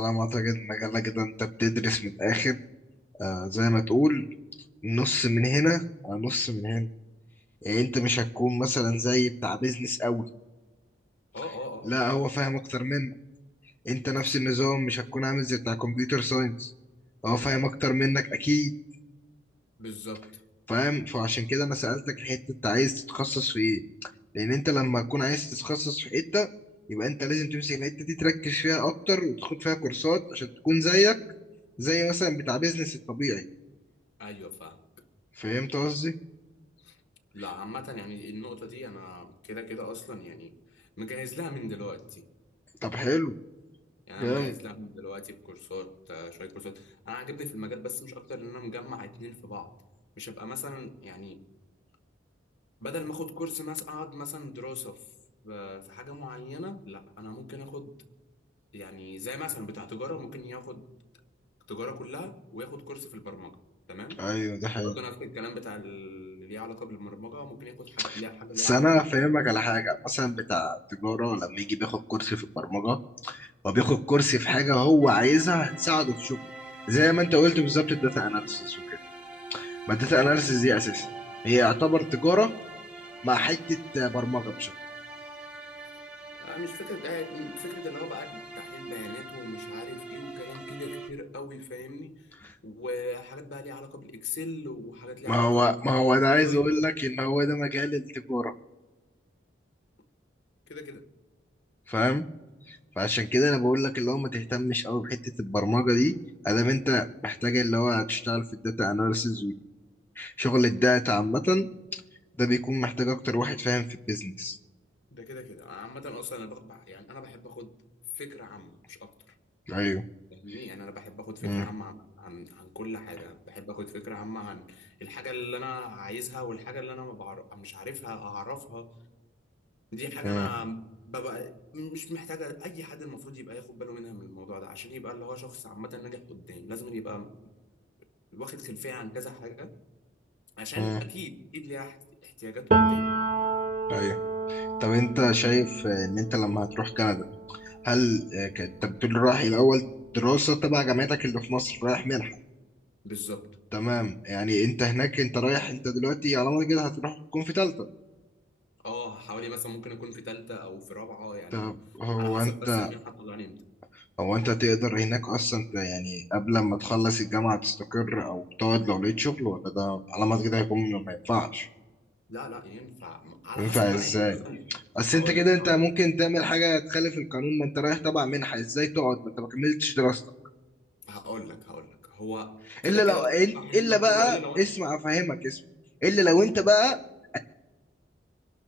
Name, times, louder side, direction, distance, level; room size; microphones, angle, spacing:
voice 1, 0.0-2.6 3.2-4.2 4.8-6.9 7.6-10.2 11.8-13.1 13.9-16.7 17.2-18.7 20.7-22.4 22.6-26.5 26.9-31.2 31.8-33.4 35.4-36.1 42.8-43.3 44.2-44.5 64.2-64.9 68.0-68.2 68.6-76.4 76.9-79.0 79.5-81.1 81.4-82.5 83.2-84.7 92.4-92.5 95.3-98.5 101.9-102.3 102.7-106.1 106.4-109.5 110.2-111.7 111.9-112.0 112.4-114.6 119.7-120.0 120.5-120.6 121.4-121.7 130.2-130.5 140.8-141.0 143.9-144.2 144.5-149.8 150.1-152.4 153.7-157.9 161.5-162.9 164.0-171.7 173.6-174.4 174.7-180.2 182.8-185.6 186.0-187.0 187.3-187.4, left 1 dB, 10° left, 0.4 m, -26 dB
voice 2, 11.3-12.1 14.1-14.4 19.8-20.4 34.2-34.8 36.8-37.0 37.3-42.2 44.1-49.7 50.2-51.4 52.8-55.0 55.4-57.9 58.7-60.8 61.7-63.6 63.9-64.2 64.8-69.3 86.4-92.2 92.6-95.8 96.1-96.7 100.7-101.0 115.1-117.7 118.1-119.4 120.3-128.9 129.9-130.8 131.1-137.3 138.3-139.7 140.6-143.1 153.0-153.5 158.8-161.7 162.2-163.6 172.3-174.7 175.1-175.8 181.1-184.7 186.3-186.5, left 3 dB, 70° left, 1.3 m, -39 dB
sound 1, 75.0-91.1, right 3 dB, 5° right, 1.5 m, -42 dB
Piano, 142.7-150.3 150.7-152.2, right 3 dB, 40° right, 1.0 m, -31 dB
26.0 x 12.0 x 2.3 m
head